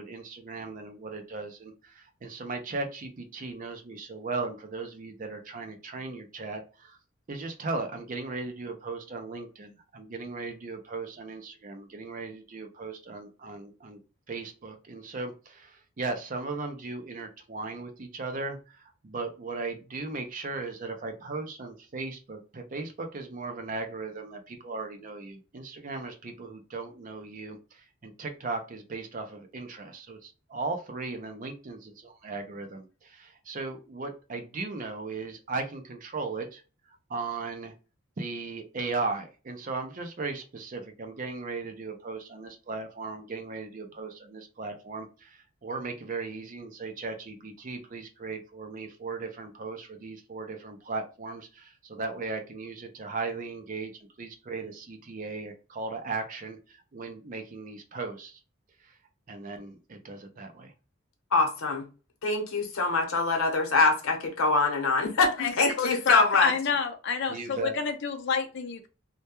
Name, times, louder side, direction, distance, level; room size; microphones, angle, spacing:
voice 1, 0.0-7.0 7.3-14.0 14.3-31.8 32.2-36.6 37.1-37.7 38.2-53.9 54.2-58.4 58.8-58.9 59.3-60.7 67.3-67.8, right 3 dB, 40° right, 0.4 m, -37 dB
voice 2, 61.3-61.8 62.2-66.5, left 3 dB, 85° left, 0.8 m, -24 dB
voice 3, 65.4-68.9, left 5 dB, 55° left, 0.4 m, -29 dB
2.2 x 2.2 x 2.9 m
head